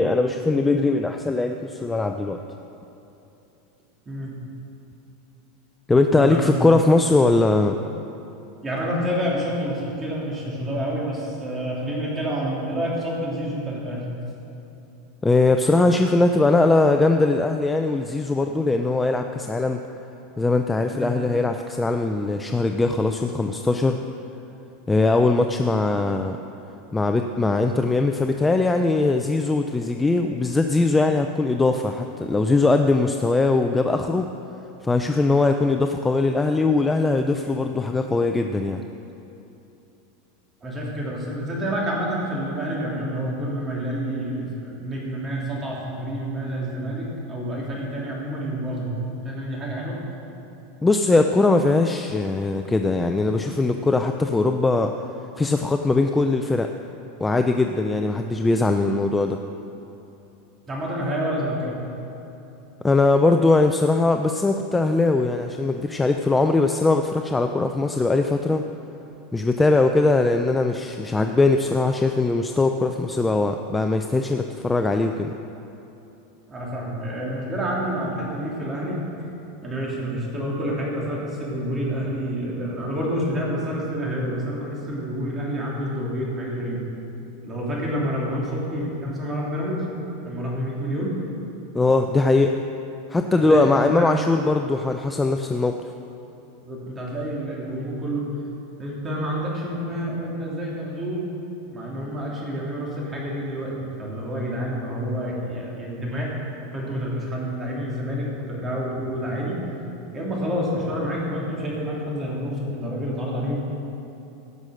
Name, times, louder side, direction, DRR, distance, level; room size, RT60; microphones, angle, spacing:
voice 1, 0.0-2.4 5.9-7.8 15.2-19.8 20.4-24.0 24.9-26.4 26.9-34.3 34.8-38.8 50.8-54.9 55.4-56.7 57.2-59.4 62.8-68.6 69.3-75.3 91.7-92.6 93.1-95.7, left 3 dB, 10° left, 5 dB, 0.4 m, -20 dB
voice 2, 4.0-4.3 6.1-6.5 8.6-14.0 20.9-21.1 40.6-48.9 49.2-50.0 60.7-61.8 76.5-79.2 79.6-86.8 87.4-89.8 90.2-91.2 93.5-94.1 96.6-98.3 98.8-101.3 101.7-106.3 106.7-109.6 110.1-113.6, equal, 20° right, -4 dB, 2.8 m, -28 dB
16.0 x 6.5 x 6.4 m, 2.9 s
supercardioid pair, 150°, 0 cm